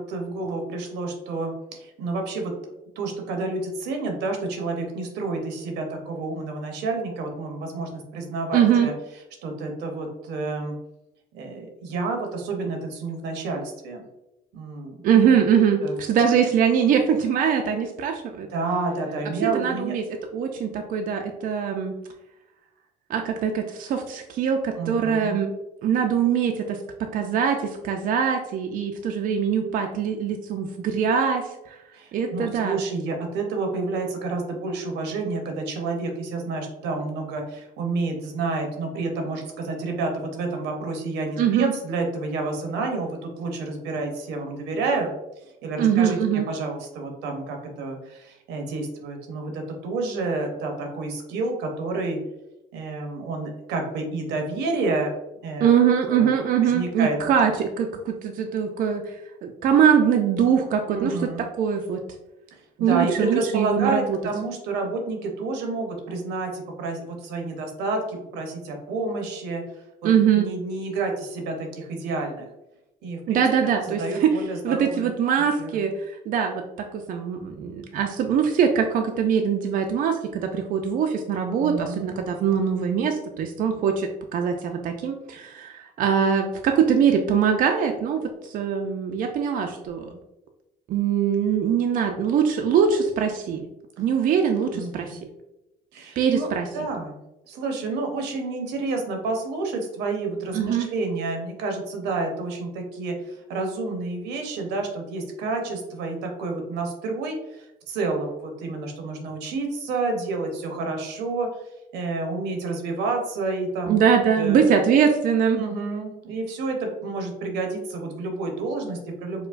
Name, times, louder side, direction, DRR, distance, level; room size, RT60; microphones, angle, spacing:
voice 1, 0.0-2.5 3.0-8.9 9.4-10.8 11.3-14.0 14.5-15.1 15.8-15.9 18.5-19.9 24.8-25.4 31.9-45.1 45.6-52.2 52.7-55.1 55.4-55.7 56.1-56.3 56.6-57.4 60.9-61.5 62.8-72.5 73.0-73.5 74.0-75.1 75.6-75.8 81.6-82.1 94.7-95.1 95.9-96.5 96.7-111.5 111.9-114.0 114.4-114.7 115.6-119.5, right 3 dB, 90° right, 3 dB, 0.8 m, -29 dB
voice 2, 8.5-8.9 15.0-18.5 19.5-20.1 20.3-22.0 23.1-25.5 25.8-31.8 32.1-32.8 41.4-41.7 45.8-46.5 55.6-61.1 61.6-62.0 62.8-64.2 70.0-70.5 73.3-90.0 90.9-93.6 94.0-95.2 96.2-96.7 100.5-100.9 113.9-115.6, right 7 dB, 55° right, 4 dB, 0.4 m, -22 dB
4.5 x 2.1 x 2.4 m, 0.91 s
cardioid pair, 110°, 17 cm